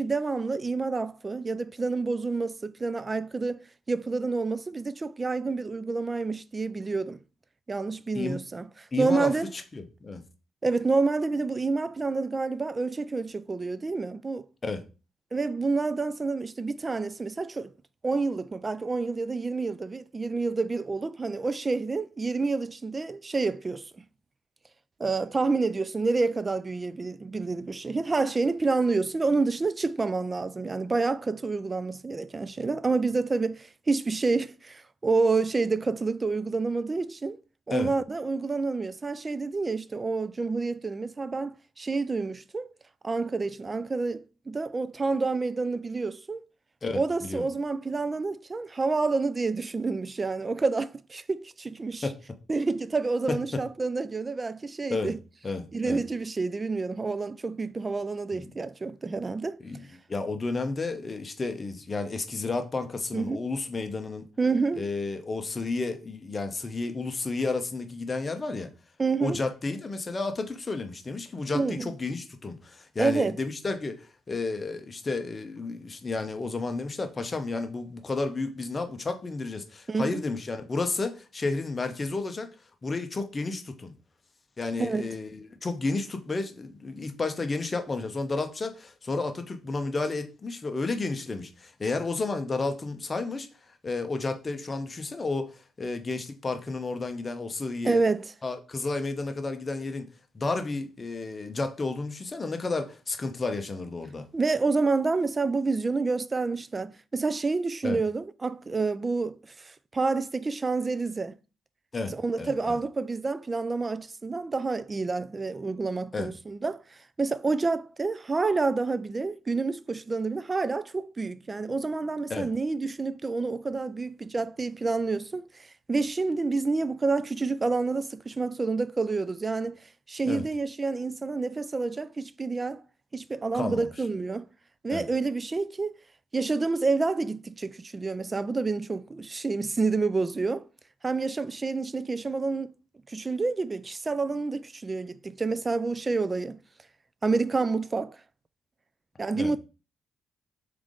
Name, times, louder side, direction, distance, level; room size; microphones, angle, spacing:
voice 1, 0.0-7.2 7.7-8.7 9.0-9.5 10.6-14.5 15.3-17.7 18.0-23.9 25.0-37.4 37.7-42.7 43.0-46.4 46.9-52.0 52.5-55.2 55.7-59.6 63.1-63.4 64.4-64.9 69.0-69.4 71.5-71.9 73.0-73.4 79.9-80.2 84.6-85.1 97.8-98.3 104.3-111.4 112.1-116.8 117.2-125.4 125.9-129.8 130.1-132.8 133.1-134.5 134.8-136.0 136.3-140.7 141.0-142.7 143.1-146.6 147.2-148.2 149.2-149.6, right 3 dB, 25° right, 0.3 m, -28 dB
voice 2, 8.9-10.2 14.6-14.8 37.7-37.9 46.8-47.4 52.0-52.1 53.3-53.6 54.9-55.2 55.4-56.0 58.3-58.5 59.6-59.8 60.1-64.2 64.8-68.7 69.2-82.5 82.8-83.9 84.6-93.5 93.8-98.0 98.4-100.1 100.3-104.3 107.8-108.0 111.9-112.8 116.1-116.3 122.3-122.5 130.3-130.4 133.5-133.9 134.9-135.1 149.3-149.5, left 3 dB, 30° left, 0.8 m, -32 dB
3.7 x 3.4 x 3.8 m
cardioid pair, 90°, 0 cm